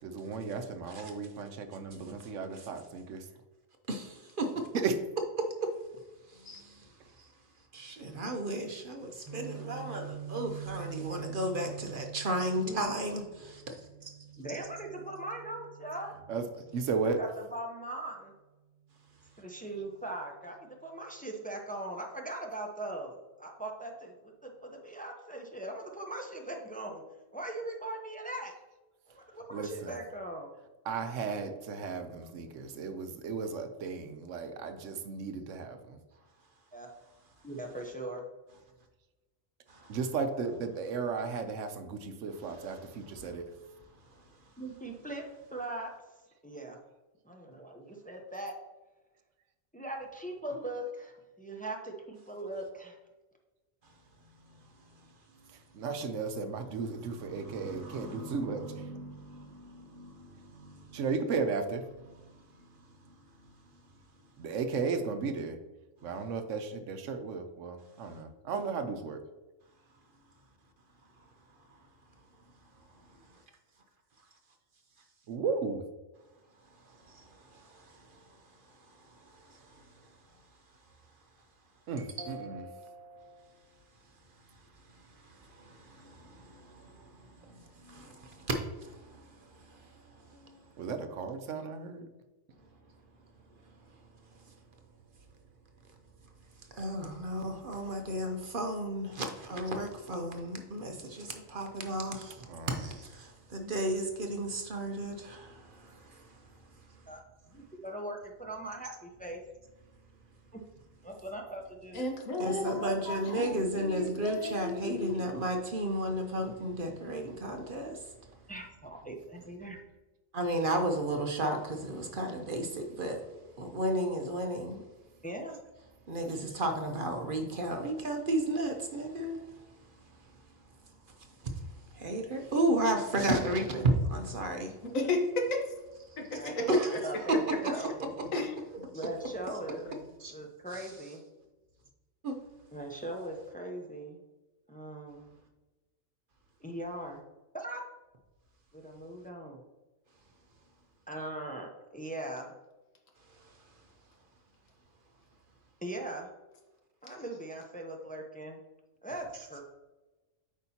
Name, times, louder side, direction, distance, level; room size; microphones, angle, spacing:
voice 1, 0.0-3.2 4.7-5.0 16.3-17.2 29.5-30.0 30.9-36.0 39.9-43.5 55.7-58.6 60.9-61.8 64.4-65.6 66.0-69.2 75.3-75.8 81.9-82.7 90.8-92.1 102.4-102.9, right 5 dB, 70° right, 1.0 m, -35 dB
voice 2, 2.2-2.7 3.9-4.7 5.4-5.7 6.3-7.3 7.7-13.8 14.0-14.1 39.7-40.0 42.3-43.3 57.0-61.1 62.1-62.4 76.9-78.4 78.8-80.1 82.0-83.5 84.9-88.5 88.8-90.6 96.7-106.4 112.4-118.1 120.3-123.2 123.6-124.8 126.1-129.4 131.2-134.7 136.7-137.9 138.2-138.3 140.2-140.3 140.7-140.9 142.2-142.4 153.4-153.5, right 1 dB, 45° right, 0.8 m, -34 dB
Guitar, 9.3-17.1, right 10 dB, 30° right, 1.3 m, -45 dB
voice 3, 14.4-16.1 17.2-18.3 19.4-27.0 27.3-28.5 29.1-30.5 36.7-36.9 37.4-38.2 44.6-45.2 45.5-45.9 46.4-46.8 47.2-48.5 49.7-53.0 107.1-107.2 107.5-109.4 110.5-110.6 111.0-112.0 118.5-119.8 125.2-125.6 136.3-136.5 137.0-137.9 138.9-139.9 140.3-141.2 142.7-144.2 144.7-145.4 146.6-147.2 147.5-147.8 148.7-149.6 151.1-152.5 155.8-156.3 157.0-158.6 159.0-159.6, right 1 dB, 10° left, 0.5 m, -40 dB
voice 4, 111.9-115.2 134.8-135.6 136.2-136.7 138.3-138.5 139.9-140.0 157.1-157.2, left 2 dB, 80° left, 1.5 m, -34 dB
8.2 x 5.2 x 2.8 m
omnidirectional pair, 1.4 m